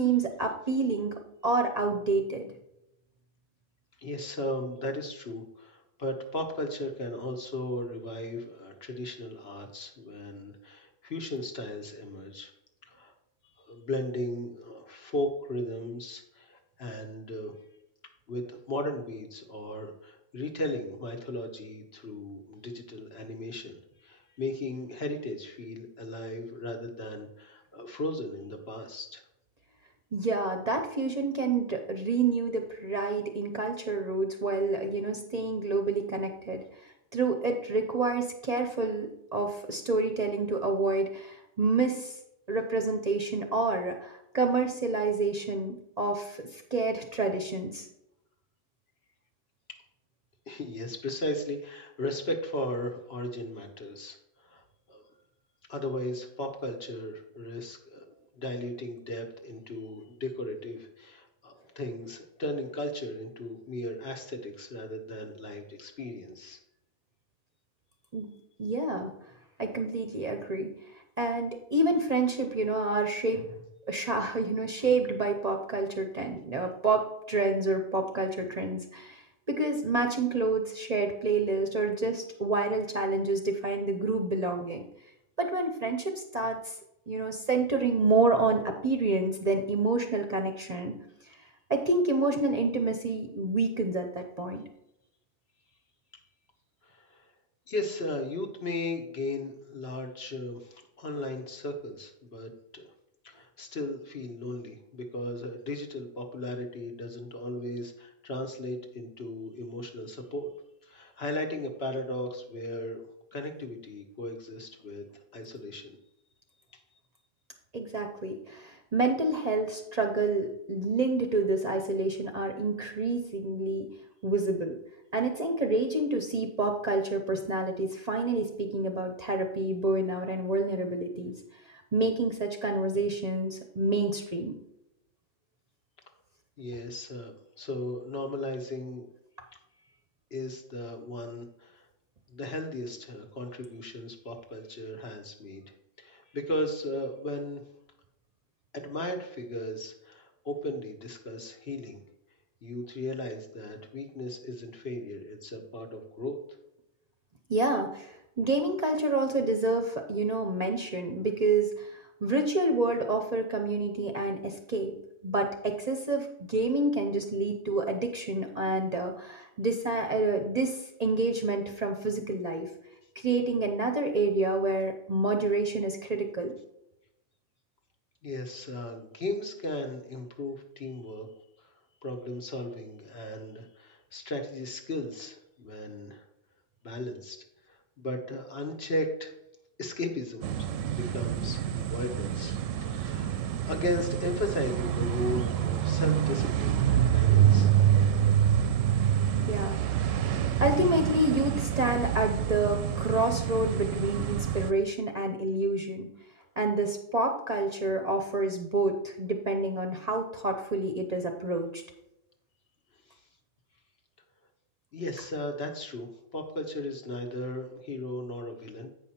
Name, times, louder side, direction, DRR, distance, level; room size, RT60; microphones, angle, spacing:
voice 1, 0.0-2.5 30.1-42.2 42.5-47.9 68.1-68.3 68.6-69.1 69.6-70.7 71.2-73.5 73.9-79.2 79.5-84.8 85.4-86.8 87.1-90.9 91.7-94.6 117.7-123.9 124.2-124.8 125.1-131.3 131.7-134.5 157.5-164.9 165.2-172.7 173.2-176.5 199.3-199.8 200.6-206.1 206.6-211.8, right 3 dB, 40° right, 4 dB, 0.7 m, -28 dB
voice 2, 4.0-12.5 12.9-13.1 13.6-17.5 18.3-29.2 50.5-54.2 54.4-55.1 55.7-58.0 58.3-66.6 96.8-97.3 97.7-102.9 103.2-110.5 110.8-116.0 136.6-139.1 140.3-141.8 142.3-147.6 148.7-152.0 152.6-156.4 178.2-181.3 181.6-181.7 182.0-186.2 186.8-187.4 187.7-189.3 189.8-197.8 214.9-218.9, left 1 dB, 55° left, 4 dB, 1.3 m, -36 dB
sound 1, 190.4-204.7, right 10 dB, 85° right, 1.0 m, -26 dB
8.6 x 5.5 x 4.3 m, 0.84 s
omnidirectional pair, 1.3 m